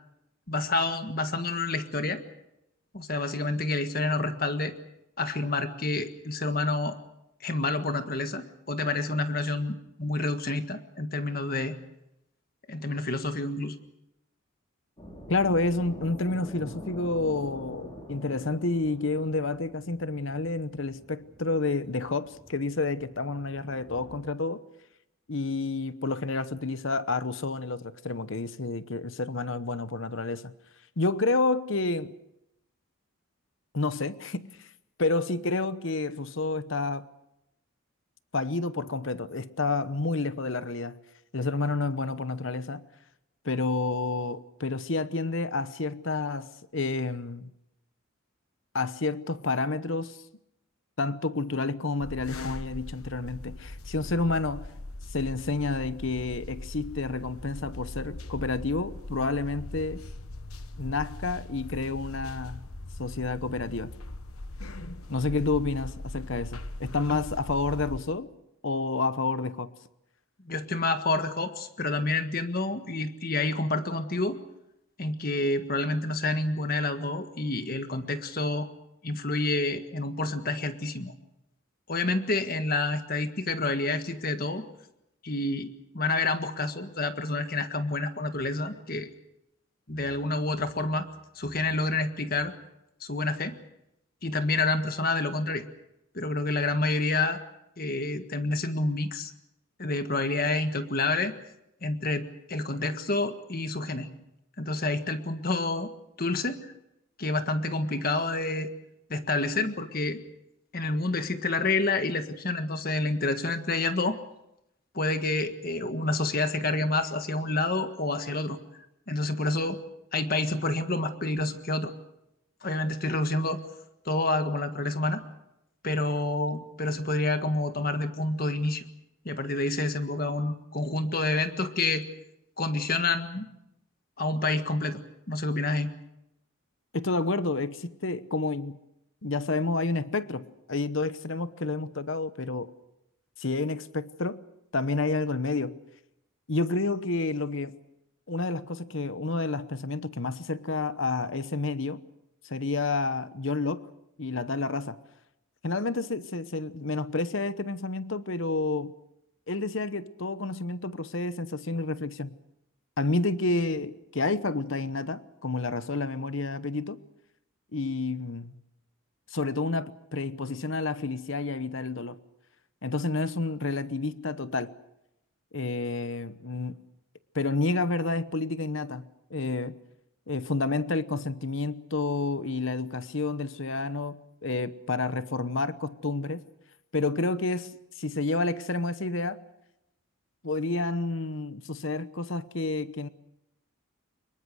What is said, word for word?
basado, basándonos en la historia. O sea, básicamente que la historia nos respalde afirmar que el ser humano es malo por naturaleza. ¿O te parece una afirmación muy reduccionista en términos de, en términos filosóficos incluso? Claro, es un, un término filosófico interesante y que es un debate casi interminable entre el espectro de, de Hobbes, que dice de que estamos en una guerra de todos contra todos, y por lo general se utiliza a Rousseau en el otro extremo, que dice que el ser humano es bueno por naturaleza. Yo creo que, no sé, pero sí creo que Rousseau está fallido por completo, está muy lejos de la realidad. El ser humano no es bueno por naturaleza, pero, pero sí atiende a ciertas, eh, a ciertos parámetros, tanto culturales como materiales, como ya he dicho anteriormente. Si a un ser humano se le enseña de que existe recompensa por ser cooperativo, probablemente nazca y cree una sociedad cooperativa. No sé qué tú opinas acerca de eso. ¿Estás más a favor de Rousseau o a favor de Hobbes? Yo estoy más a favor de Hobbes, pero también entiendo, y, y ahí comparto contigo, en que probablemente no sea ninguna de las dos y el contexto influye en un porcentaje altísimo. Obviamente en la estadística y probabilidad existe de todo y van a haber ambos casos, o sea, personas que nazcan buenas por naturaleza, que de alguna u otra forma sus genes logran explicar su buena fe, y también habrán personas de lo contrario, pero creo que la gran mayoría eh, termina siendo un mix de probabilidades incalculables entre el contexto y sus genes. Entonces ahí está el punto dulce, que es bastante complicado de, de establecer, porque en el mundo existe la regla y la excepción, entonces en la interacción entre ellas dos puede que eh, una sociedad se cargue más hacia un lado o hacia el otro. Entonces por eso hay países, por ejemplo, más peligrosos que otros. Obviamente estoy reduciendo todo a como la naturaleza humana, pero, pero se podría como tomar de punto de inicio. Y a partir de ahí se desemboca un conjunto de eventos que condicionan a un país completo. No sé qué opinas ahí. Estoy de acuerdo. Existe, como ya sabemos, hay un espectro. Hay dos extremos que lo hemos tocado, pero si hay un espectro, también hay algo en medio. Y yo creo que lo que una de las cosas que, uno de los pensamientos que más se acerca a ese medio sería John Locke y la tabla rasa. Generalmente se, se, se menosprecia este pensamiento, pero él decía que todo conocimiento procede de sensación y reflexión. Admite que, que hay facultad innata, como la razón, la memoria y el apetito, y sobre todo una predisposición a la felicidad y a evitar el dolor. Entonces no es un relativista total, eh, pero niega verdades políticas innatas. Eh, eh, fundamenta el consentimiento y la educación del ciudadano eh, para reformar costumbres, pero creo que es, si se lleva al extremo esa idea, podrían suceder cosas que, que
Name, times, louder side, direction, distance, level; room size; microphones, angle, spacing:
voice 1, 0.5-2.2 2.9-4.7 5.2-7.0 7.4-11.8 12.7-13.8 67.1-67.2 70.5-74.4 75.0-78.7 79.0-81.1 81.9-84.6 85.2-89.1 89.9-91.1 91.4-92.5 93.0-93.6 94.2-95.7 96.1-97.4 97.8-99.3 99.8-101.3 101.8-104.1 104.6-105.9 106.2-106.7 107.2-108.7 109.1-110.2 110.7-114.2 114.9-118.6 119.1-119.8 120.1-121.9 122.6-123.6 124.1-125.2 125.8-128.9 129.3-132.1 132.6-133.5 134.2-135.0 135.3-135.9, left 2 dB, 45° left, 1.6 m, -28 dB
sound 1, 15.0-24.2, equal, 25° left, 4.1 m, -46 dB
voice 2, 15.3-24.6 25.3-30.5 31.0-32.1 33.7-34.6 35.0-37.1 38.3-41.0 41.3-42.8 43.4-47.5 48.7-50.2 51.0-54.7 55.1-60.1 60.8-62.6 63.0-63.9 65.1-68.3 68.6-69.7 136.9-138.8 139.2-142.7 143.4-144.4 144.7-145.8 146.5-147.8 148.3-152.0 152.4-153.9 154.2-155.0 155.6-158.9 159.5-162.3 163.0-167.0 167.7-168.6 169.3-172.2 172.8-174.7 175.5-176.8 177.3-179.8 180.3-186.4 186.9-189.4 190.4-193.1, left 3 dB, 65° left, 1.0 m, -29 dB
sound 2, 52.0-68.0, left 1 dB, 90° left, 1.3 m, -40 dB
25.0 x 22.0 x 6.4 m
head